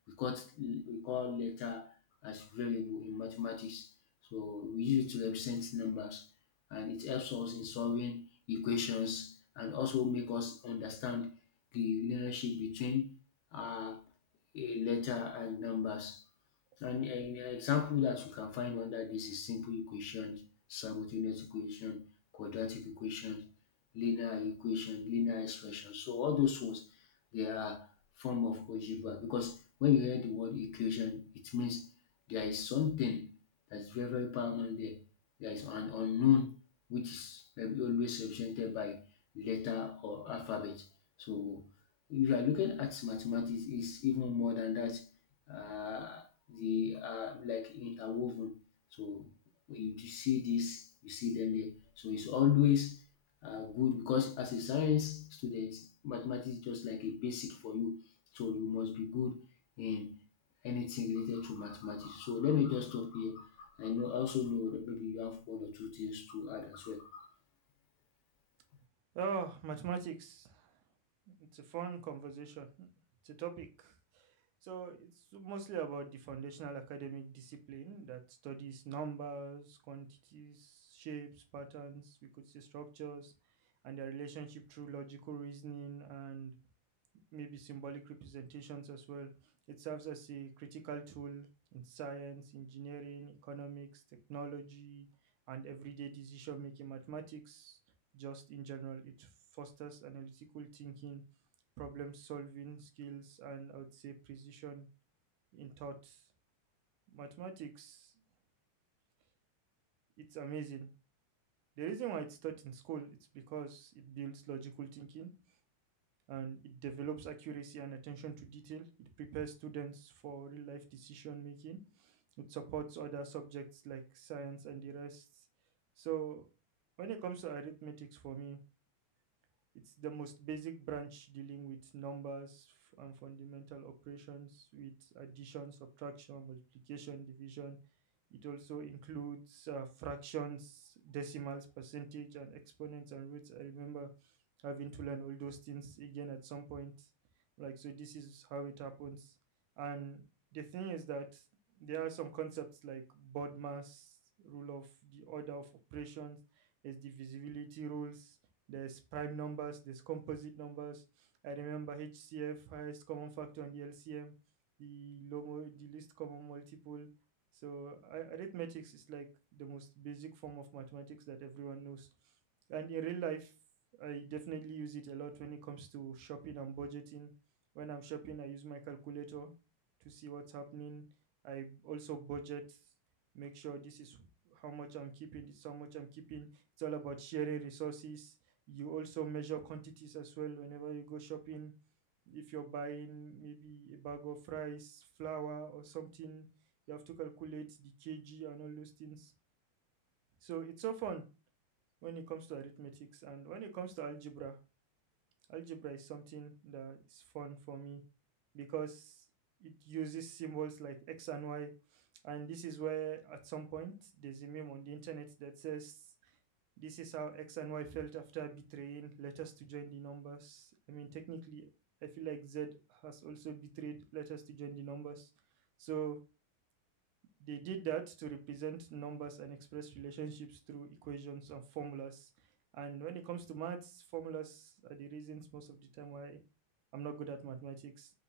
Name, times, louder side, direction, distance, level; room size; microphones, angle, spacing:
voice 1, 0.2-1.9 2.2-3.9 4.3-6.3 6.7-8.2 8.5-11.3 11.7-13.1 13.5-14.0 14.5-16.2 16.8-20.4 20.7-22.0 22.3-23.4 23.9-26.9 27.3-27.9 28.2-31.9 32.3-33.3 33.7-35.0 35.4-36.6 36.9-39.0 39.4-40.9 41.2-41.6 42.1-45.1 45.5-48.5 49.0-49.3 49.7-53.0 53.4-58.0 58.3-59.4 59.8-60.2 60.6-67.3, left 8 dB, 80° left, 2.0 m, -35 dB
voice 2, 69.2-70.7 71.3-72.9 73.2-74.3 74.6-83.3 83.8-86.5 87.3-89.3 89.8-91.5 91.7-94.0 94.3-95.1 95.5-97.8 98.1-99.3 99.6-101.2 101.8-104.9 105.5-106.2 107.1-108.1 110.2-110.9 111.8-115.3 116.3-118.9 119.2-122.1 122.5-125.3 126.0-126.5 127.0-128.6 130.0-136.6 136.9-137.8 138.3-144.1 144.6-146.9 147.6-149.3 149.8-150.2 150.5-151.4 151.8-154.1 154.4-156.4 156.8-158.4 158.7-161.0 161.4-164.3 164.8-167.1 167.6-169.3 169.5-172.1 172.7-173.5 174.0-177.3 177.8-179.5 180.1-181.0 181.4-182.8 183.4-186.5 186.8-188.3 188.7-191.7 192.3-196.5 196.9-199.3 200.4-201.2 202.0-204.6 205.5-208.0 208.6-209.2 209.6-216.0 216.8-221.7 222.0-225.3 225.8-226.2 227.4-232.3 232.7-236.4 236.9-238.1, right 7 dB, 85° right, 2.1 m, -44 dB
5.2 x 2.8 x 2.6 m
omnidirectional pair, 3.4 m